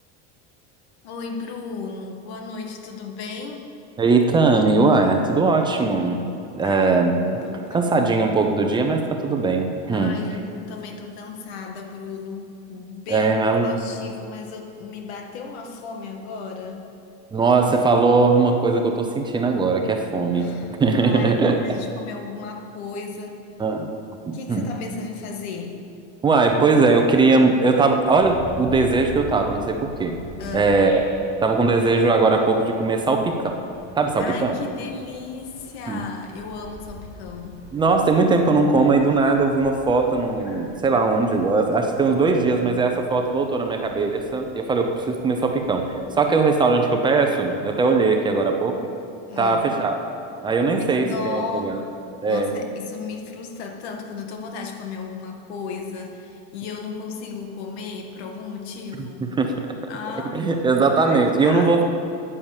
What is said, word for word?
Oi, Bruno. Boa noite, tudo bem? Eita, Anne, ué, tudo ótimo. É, cansadinho um pouco do dia, mas tá tudo bem. Hum. Ai, eu também tô cansada, Bruno. Bem É, cansativo, mas eu- me bateu uma fome agora. nossa, você falou uma coisa que eu tô sentindo agora, que é fome. Ai, eu tô com vontade de comer alguma coisa. O que que você tá pensando em fazer? Uai, pois é, eu queria. Eu tava. Olha o desejo que eu tava, não sei por quê. Ah, É, tava com desejo agora há pouco de comer salpicão. Sabe ai, salpicão? que delícia! Eu amo salpicão. Nossa, tem muito tempo que eu não como, aí do nada eu vi uma foto, no, sei lá onde, eu acho que tem uns dois dias, mas essa foto voltou na minha cabeça e eu falei, eu preciso comer salpicão. Só que o restaurante que eu peço, eu até olhei aqui agora há pouco, tá Ah, fechado. Aí eu nem sei se tem outro lugar. nó. Nossa, É, isso me frustra tanto quando eu tô com vontade de comer alguma coisa e eu não consigo comer por algum motivo. Ai, exatamente. E eu não vou.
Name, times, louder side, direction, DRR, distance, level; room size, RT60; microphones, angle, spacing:
voice 1, 1.0-3.7 6.6-8.1 9.9-16.9 20.3-23.4 24.3-25.8 30.4-30.8 34.2-37.6 49.3-49.7 50.6-51.8 52.3-59.3 59.9-60.7 61.0-61.8, left 5 dB, 85° left, 3 dB, 1.9 m, -35 dB
voice 2, 4.0-6.3 6.6-7.2 7.7-10.2 13.1-13.8 17.3-20.5 20.8-21.8 23.6-23.9 24.3-24.7 26.2-30.2 30.5-31.0 31.4-33.6 33.9-34.6 35.9-36.0 37.7-48.8 49.4-49.9 50.4-51.8 52.2-52.5 59.0-59.7 60.3-61.8, right 3 dB, 15° right, 4 dB, 0.7 m, -20 dB
sound 1, 27.9-46.0, equal, 30° left, 3.7 m, -43 dB
10.0 x 9.8 x 7.3 m, 2.6 s
cardioid pair, 170°, 32 cm